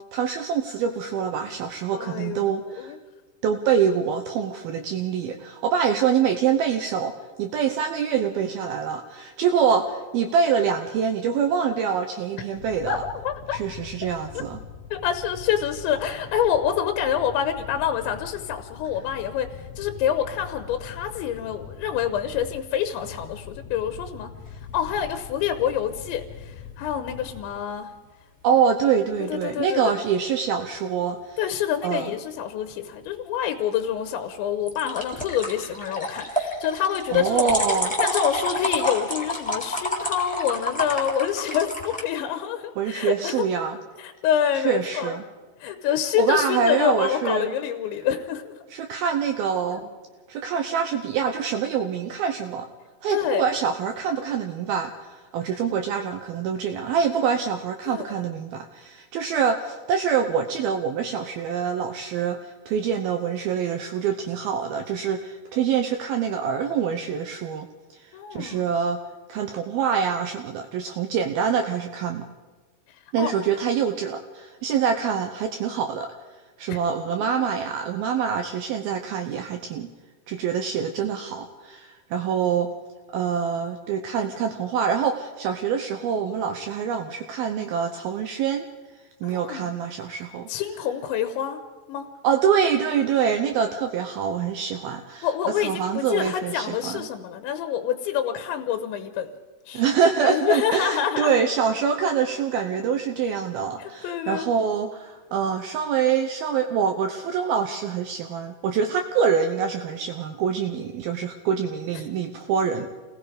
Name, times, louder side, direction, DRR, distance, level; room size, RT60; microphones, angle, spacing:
voice 1, 0.1-2.9 3.4-7.1 7.4-13.0 13.5-14.6 28.4-31.4 31.8-32.1 37.1-37.9 42.8-43.8 44.5-45.2 46.2-47.5 48.7-49.8 50.3-52.7 53.0-67.7 68.3-69.0 69.3-72.3 73.1-76.1 76.6-79.9 80.3-82.7 83.1-88.7 89.2-90.5 92.2-95.3 95.6-97.1 99.7-112.9, right 7 dB, 75° right, 6 dB, 2.2 m, -25 dB
voice 2, 1.9-3.0 12.8-13.6 14.3-14.4 14.9-19.5 19.7-24.3 24.7-27.9 29.3-29.9 31.4-37.5 38.0-43.5 44.0-45.2 45.6-48.5 53.1-53.4 57.9-58.1 68.1-68.7 73.2-73.3 76.7-76.8 89.2-89.8 90.5-91.6 91.9-92.1 95.2-99.3 99.7-99.8 100.2-101.4 103.8-104.5, left 9 dB, 80° left, 9 dB, 3.2 m, -27 dB
sound 1, 12.6-27.6, left 7 dB, 55° left, 1.8 m, -42 dB
sound 2, 24.4-25.1 34.7-42.0, left 1 dB, ahead, 2.4 m, -29 dB
28.5 x 19.5 x 5.1 m, 1.4 s
omnidirectional pair, 5.5 m